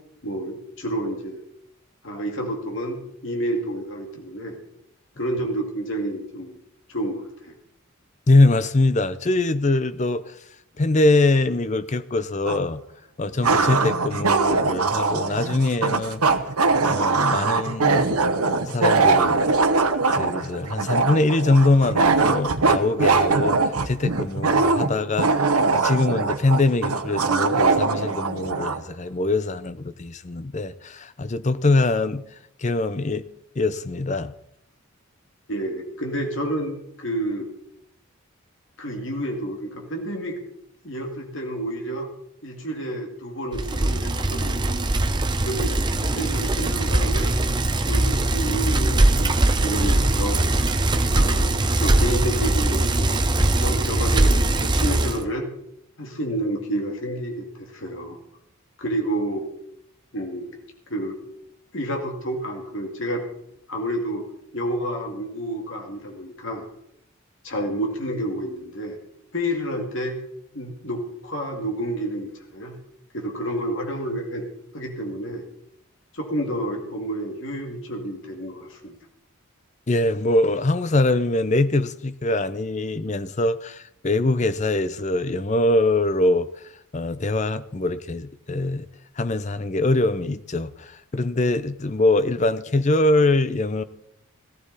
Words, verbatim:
뭐 주로 이제 아, 의사소통은 이메일 통해서 하기 때문에 그런 점도 굉장히 좀 좋은 것 같아요. 네, 맞습니다. 저희들도 팬데믹을 겪어서 어, 전부 재택근무를 하고 나중에는 어, 많은 사람들이 한 삼분의 일 정도만 나오게 하고 재택근무를 하다가 지금은 이제 팬데믹이 풀려서 사무실 근무를 해서 모여서 하는 걸로 돼 있었는데 아주 독특한 경험이었습니다. 예, 근데 저는 그, 그 이후에도 그러니까 팬데믹이었을 때는 오히려 일주일에 두 번 할 수 있는 기회가 생기게 됐어요. 그리고 음, 그 의사소통, 아, 그 제가 아무래도 영어가 문구가 아니다 보니까 잘 못 듣는 경우가 있는데 회의를 할 때 녹화 녹음 기능 있잖아요. 그래서 그런 걸 활용을 하기 때문에 조금 더 업무에 효율적이 되는 것 같습니다. 예, 뭐 한국 사람이면 네이티브 스피커가 아니면서 외국 회사에서 영어로 어, 대화 뭐 이렇게 에, 하면서 하는 게 어려움이 있죠. 그런데 뭐 일반 캐주얼 영어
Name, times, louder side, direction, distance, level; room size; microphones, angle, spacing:
voice 1, 0.2-1.4 2.0-4.6 5.2-6.6 6.9-7.5 35.5-37.5 38.8-40.4 40.8-42.1 42.4-44.8 45.4-45.7 46.0-47.4 47.9-49.3 49.6-50.4 51.1-53.1 53.6-55.5 56.0-58.2 58.8-59.4 60.1-60.5 60.9-61.2 61.7-63.2 63.7-64.2 64.5-66.7 67.4-69.0 69.3-70.2 70.5-72.8 73.1-74.5 74.7-75.5 76.1-79.0, right 1 dB, 55° left, 2.4 m, -29 dB
voice 2, 8.3-10.3 10.8-12.8 13.2-16.2 16.8-19.4 20.1-32.2 32.6-33.2 33.6-34.3 79.9-86.5 86.9-88.9 89.2-93.8, left 2 dB, 30° left, 0.6 m, -23 dB
sound 1, 12.5-12.6 13.4-28.8, right 3 dB, 85° right, 1.0 m, -21 dB
Bicycle, 43.5-55.2, right 2 dB, 20° right, 0.7 m, -21 dB
16.0 x 14.5 x 4.1 m
head